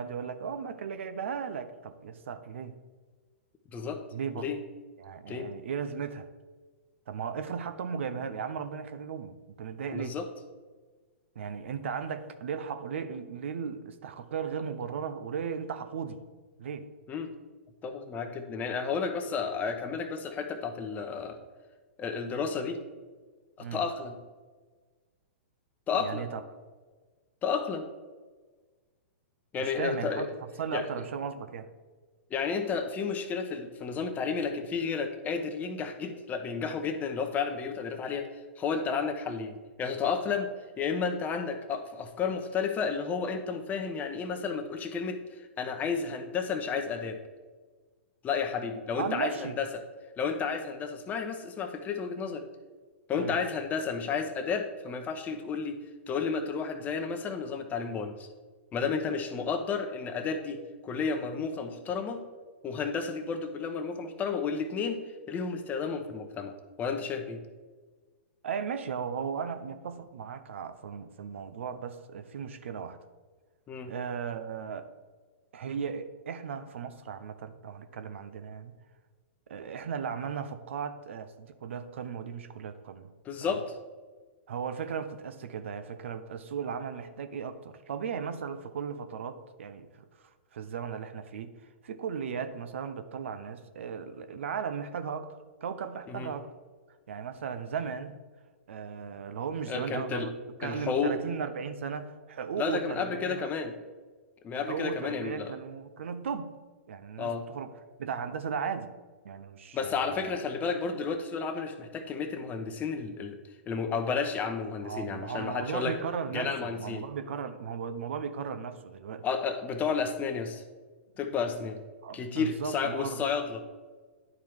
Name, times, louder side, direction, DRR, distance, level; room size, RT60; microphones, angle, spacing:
voice 1, 0.0-2.7 4.1-4.5 5.0-6.3 7.1-10.2 11.4-16.2 16.6-16.9 23.6-23.8 25.9-26.4 29.6-30.3 30.6-31.7 49.0-49.5 53.2-53.4 68.4-73.0 73.9-74.9 75.5-78.7 79.5-83.1 83.4-83.6 84.5-90.1 90.5-91.5 91.8-95.3 95.6-96.5 97.1-98.1 98.7-100.3 100.6-103.5 104.7-106.5 106.9-107.7 108.0-108.9 109.2-110.4 114.8-119.3 122.0-123.2, right 6 dB, 70° right, 10 dB, 0.6 m, -36 dB
voice 2, 9.9-10.3 17.1-17.3 17.8-21.4 22.0-22.8 23.6-24.2 25.9-26.3 27.4-27.9 29.5-30.3 30.7-30.8 32.3-38.3 38.6-40.5 40.8-47.2 48.2-49.8 50.2-52.4 53.1-55.8 56.1-58.3 58.7-62.2 62.6-65.0 65.3-66.5 66.8-67.4 73.7-73.9 83.2-83.7 96.1-96.3 99.7-100.3 100.6-101.2 102.6-103.7 104.4-105.5 107.2-107.4 109.7-113.4 113.7-116.0 116.3-117.0 119.2-120.6 121.2-121.8 122.1-123.6, left 5 dB, 25° left, 6 dB, 0.8 m, -32 dB
10.5 x 4.6 x 3.6 m, 1.4 s
hypercardioid pair, 115°, 7 cm